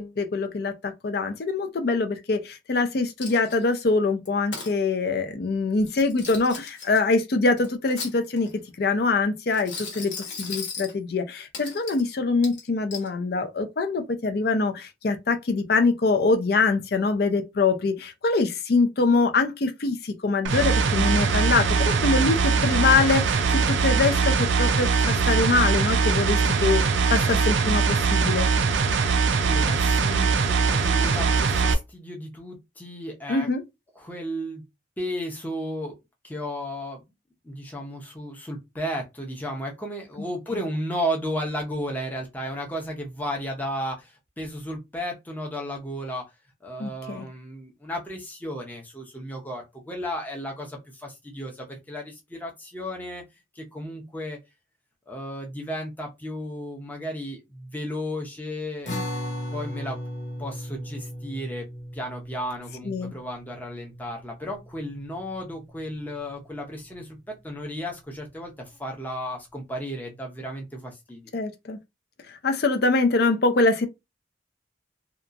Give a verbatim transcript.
quello che è l'attacco d'ansia, ed è molto bello perché te la sei studiata da solo, un po' anche, mhmm, in seguito, no, uhm, hai studiato tutte le situazioni che ti creano ansia e tutte le possibili strategie. Perdonami solo un'ultima domanda: uhm, quando poi ti arrivano gli attacchi di panico o di ansia, no, veri e propri, qual è il sintomo anche fisico maggiore, perché non ne hai parlato, però quello lì che prevale su tutto il resto che proprio ti fa stare male, no, che vorresti che passasse il prima possibile? Allora, il sintomo che mi dà più fastidio di tutti è Mh-mh. quel peso che ho, diciamo, su sul petto, diciamo. È come oppure Okay. un nodo alla gola in realtà, è una cosa che varia da peso sul petto, nodo alla gola, Okay. uhm, una pressione su sul mio corpo. Quella è la cosa più fastidiosa, perché la respirazione che comunque, uhm, diventa più magari veloce, poi me la posso gestire piano piano, comunque Sì. provando a rallentarla, però quel nodo, quel quella pressione sul petto non riesco certe volte a farla scomparire e dà veramente fastidio. Certo. Assolutamente, no, è un po' quella se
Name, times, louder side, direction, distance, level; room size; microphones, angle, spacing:
voice 1, 0.0-8.5 8.8-10.1 10.4-26.8 27.1-28.5 33.3-33.6 46.8-47.3 62.9-63.1 71.3-71.8 72.4-73.9, left 3 dB, 55° left, 0.5 m, -24 dB
Coin (dropping), 3.2-3.8 4.3-4.7 5.9-7.0 7.6-8.6 9.5-10.9 11.5-12.1 12.4-13.1, left 5 dB, 70° left, 1.0 m, -37 dB
sound 1, 20.5-31.7, right 5 dB, 80° right, 0.4 m, -22 dB
voice 2, 29.4-33.5 34.0-34.6 35.0-36.0 36.2-37.0 37.4-46.3 46.6-53.2 53.5-54.4 55.1-59.1 59.5-60.0 60.4-61.7 61.9-71.3, equal, 10° left, 0.6 m, -34 dB
yamaha Bm, 58.8-65.5, equal, 90° left, 1.4 m, -36 dB
2.8 x 2.3 x 2.4 m
head